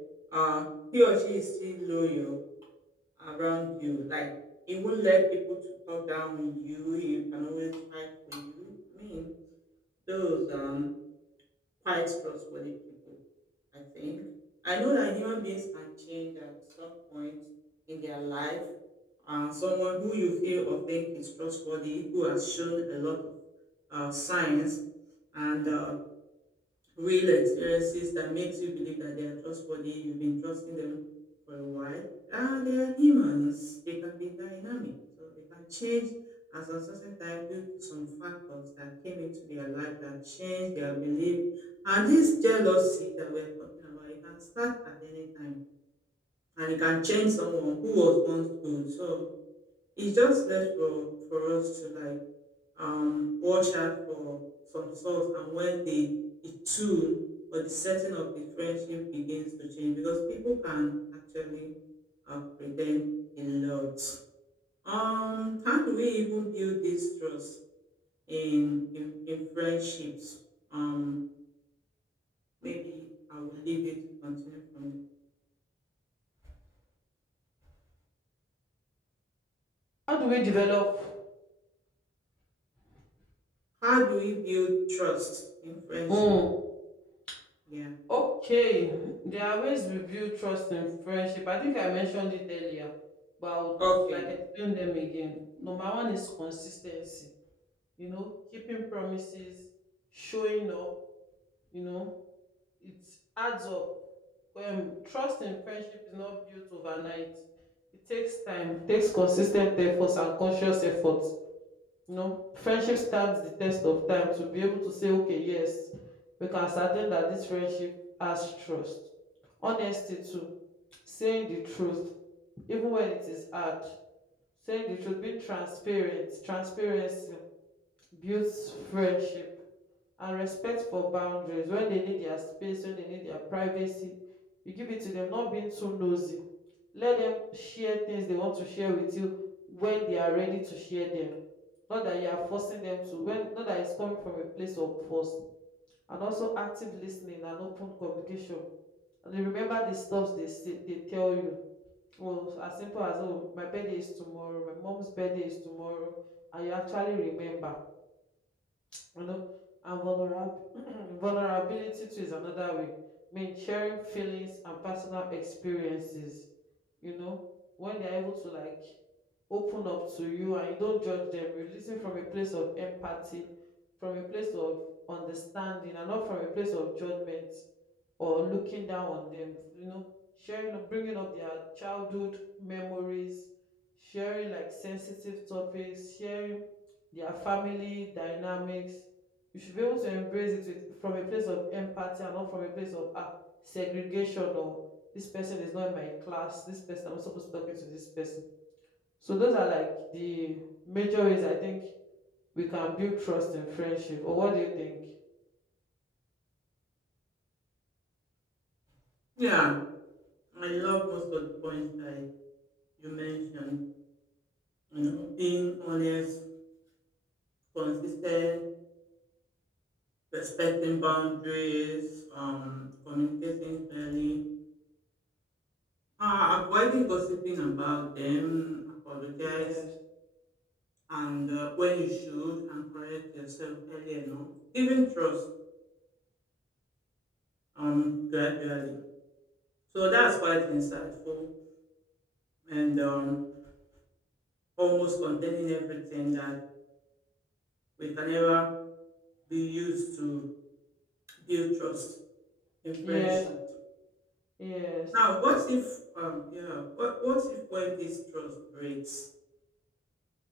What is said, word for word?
uh he or she is still loyal around you. Like he won't let people to talk down on you. He can always fight for you. I mean, those um quite trustworthy people, I think. I know that human beings can change at some point in their life. Uh, someone who you feel or think is trustworthy, who has shown a lot of uh, signs and uh, real experiences that makes you believe that they are trustworthy. You've been trusting them for a while. Uh, they are humans. They can be dynamic. So they can change at a certain time due to some factors that came into their life that changed their belief. And this jealousy that we're talking about, it can start at any time and it can change someone who was once good. So it's just left for for us to like um watch out for some sorts and when the the tune or the setting of the friendship begins to change because people can actually uh, pretend a lot. Um, how do we even build this trust in in, in friendships? Um, maybe I will leave you to continue from there. How do we develop? How do we build trust in friendship? Mm, Yeah. okay, there are ways we build trust in friendship. I think I mentioned it earlier, but I would like Okay. explain them again. Number one is consistency. You know, keeping promises, showing up. You know, it adds up. Um, trust in friendship is not built overnight. It takes time, takes consistent efforts and conscious efforts. You know, friendship stands the test of time to be able to say, okay, yes, we can certain that this friendship has trust. Honesty too, saying the truth, even when it is hard. Saying the truth, being transparent. Transparency builds friendship and respect for boundaries when they need their space, when they need their privacy. You give it to them, not being too nosy. Let them share things they want to share with you when they are ready to share them. Not that you are forcing them to, when not that it's coming from a place of force. And also active listening and open communication. And then remember the stuff they say, they tell you. Oh, as simple as, oh, my birthday is tomorrow, my mom's birthday is tomorrow, and you actually remember. You know, and vulnerab- vulnerability too is another way. I mean, sharing feelings and personal experiences. You know, when they're able to like open up to you and you don't judge them, you listen from a place of empathy, from a place of understanding, and not from a place of judgment or looking down on them. You know, sharing, bringing up their childhood memories, sharing like sensitive topics, sharing their family dynamics. You should be able to embrace it with, from a place of empathy and not from a place of ah, segregation or this person is not in my class, this person I'm not supposed to be talking to this person. So those are like the major ways I think we can build trust in friendship. Or what do you think? Yeah. I love most of the points that you mentioned. You know, being honest, consistent, respecting boundaries, um, communicating clearly, uh, avoiding gossiping about them, apologize, Yes. and uh, when you should, and correct yourself early enough. Giving trust um, gradually. So that's quite insightful and um, almost containing everything that we can ever be used to build trust in Yes. friendship. Yes. Now, what if, um, yeah, what what if when this trust breaks?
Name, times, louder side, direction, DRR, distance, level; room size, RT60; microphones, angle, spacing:
voice 1, 0.3-0.6 0.9-2.4 3.2-4.3 4.7-5.2 5.9-9.3 10.1-10.9 11.8-12.7 13.0-13.1 13.9-14.2 14.6-16.5 16.8-17.3 17.9-18.6 19.3-21.0 21.4-23.1 23.9-24.8 25.3-25.9 27.0-31.0 31.5-32.0 32.3-34.9 35.2-36.0 36.5-37.6 37.9-41.4 41.8-43.5 43.8-44.7 45.0-45.6 46.6-49.3 50.0-51.0 51.3-52.1 52.8-54.4 54.7-56.1 56.7-57.2 57.5-59.5 59.8-60.9 61.3-61.7 62.3-63.0 63.4-64.1 64.8-67.5 68.3-70.3 70.7-71.2 72.6-73.0 73.3-73.9 74.2-74.9 83.8-86.1 87.7-87.9 93.8-94.2 209.4-209.7 210.5-212.2 213.0-213.8 214.9-216.2 217.7-218.6 220.3-222.0 222.3-224.4 226.2-228.8 229.0-229.7 231.1-234.5 234.7-235.4 237.8-239.0 239.9-241.4 242.7-243.4 244.8-246.5 248.0-248.7 249.5-250.4 251.5-252.0 252.8-253.3 255.1-259.2, equal, 15° right, -4 dB, 1.2 m, -30 dB
voice 2, 80.1-81.1 86.1-86.5 88.1-92.9 93.4-93.7 94.1-97.3 98.0-98.3 98.7-99.5 100.1-100.9 101.7-102.1 102.8-102.9 103.4-103.8 104.5-107.2 108.1-111.3 112.1-115.8 116.4-117.9 118.2-118.9 119.6-120.5 121.1-122.0 122.7-123.9 124.6-127.4 128.1-129.4 130.2-134.1 134.7-136.4 136.9-139.3 139.7-141.3 141.9-145.3 146.1-148.6 149.2-151.5 152.2-156.1 156.5-157.7 159.1-159.4 159.8-162.9 163.3-166.4 167.0-167.4 167.8-168.9 169.5-173.4 174.0-174.7 175.1-177.6 178.2-180.0 180.4-182.3 182.6-183.4 184.0-186.6 187.1-189.0 189.5-193.3 193.6-194.7 195.1-198.3 199.2-199.9 200.1-201.9 202.6-205.0 229.4-229.9 253.0-253.4 254.6-255.1, left 1 dB, 5° left, -5 dB, 0.5 m, -32 dB
2.7 x 2.6 x 3.9 m, 0.93 s
head